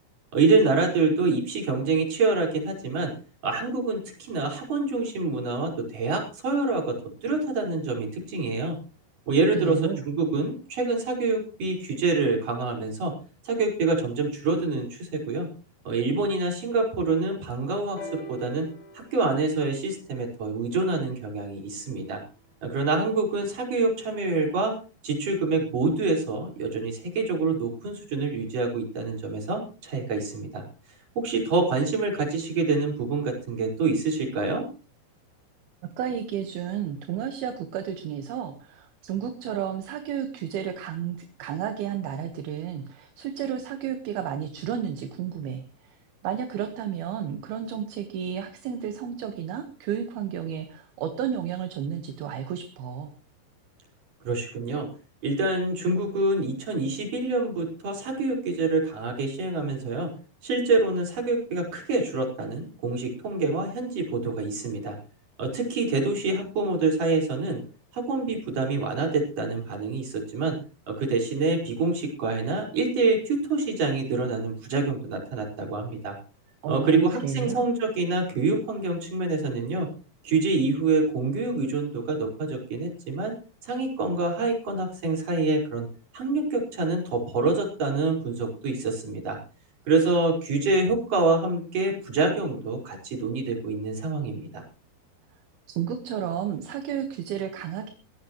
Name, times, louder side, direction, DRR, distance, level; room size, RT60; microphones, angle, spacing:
voice 1, 0.3-3.1 3.4-7.0 7.2-8.8 9.3-13.1 13.4-15.5 15.8-18.0 18.3-18.7 19.1-22.2 22.6-24.7 25.0-30.6 31.2-34.6 54.2-54.9 55.2-60.1 60.4-65.0 65.4-67.6 67.9-70.6 70.9-76.2 76.7-79.9 80.2-83.3 83.6-85.9 86.1-89.4 89.9-94.6, right 3 dB, 50° right, 1 dB, 6.5 m, -26 dB
voice 2, 9.5-10.0 36.0-46.0 46.2-53.1 76.6-77.7 95.7-97.9, right 9 dB, 65° right, 6 dB, 3.1 m, -32 dB
sound 1, 18.0-21.8 22.7-22.8, left 1 dB, 90° left, 8.7 m, -45 dB
21.5 x 16.5 x 3.1 m, 0.36 s
omnidirectional pair, 5.1 m